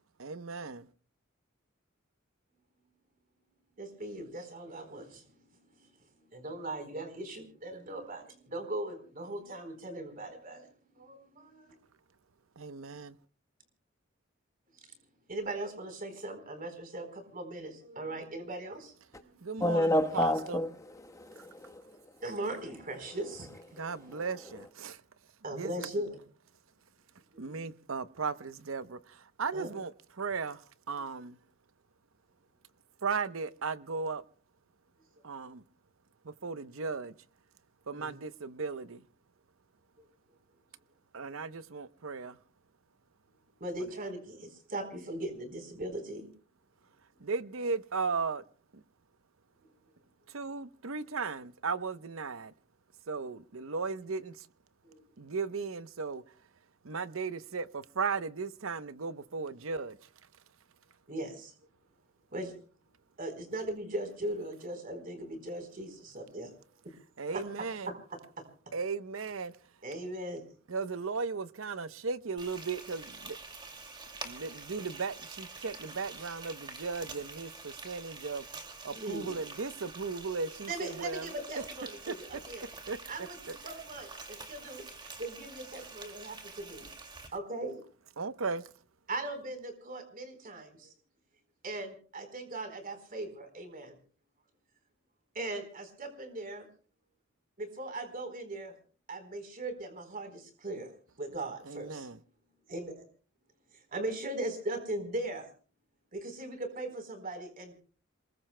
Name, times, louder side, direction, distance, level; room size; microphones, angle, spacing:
voice 1, 0.2-0.9 12.6-13.2 19.4-20.6 23.7-25.0 25.5-25.9 27.4-29.9 30.2-30.6 30.9-31.4 33.0-34.2 35.2-35.6 36.2-37.1 37.9-39.0 41.1-42.4 47.2-48.4 50.3-52.5 53.1-54.5 55.2-56.2 56.8-60.0 67.2-67.9 68.7-69.5 70.7-73.4 74.2-78.4 78.8-81.3 82.1-82.2 82.9-83.0 83.5-83.6 88.2-88.6 101.7-102.2, right 4 dB, 85° right, 0.8 m, -36 dB
voice 2, 3.8-5.3 5.8-5.9 6.3-10.6 11.1-11.7 15.3-19.3 22.2-23.8 25.4-26.2 27.4-27.6 29.5-29.7 37.9-38.1 43.6-46.3 54.8-55.0 61.1-61.5 62.3-62.5 63.2-66.5 67.3-67.4 67.9-68.0 68.4-68.5 69.8-70.4 78.9-79.3 80.7-82.6 83.1-84.8 85.2-86.9 87.3-87.8 89.1-90.9 91.6-94.0 95.3-96.7 97.6-98.7 99.1-100.9 101.2-102.1 102.7-103.0 103.7-105.5 106.1-107.7, right 1 dB, 45° right, 4.2 m, -39 dB
voice 3, 19.6-21.9 23.8-24.2, left 1 dB, 15° left, 1.2 m, -30 dB
Frying (food), 72.4-87.3, right 3 dB, 25° right, 2.3 m, -47 dB
27.5 x 21.0 x 2.2 m
head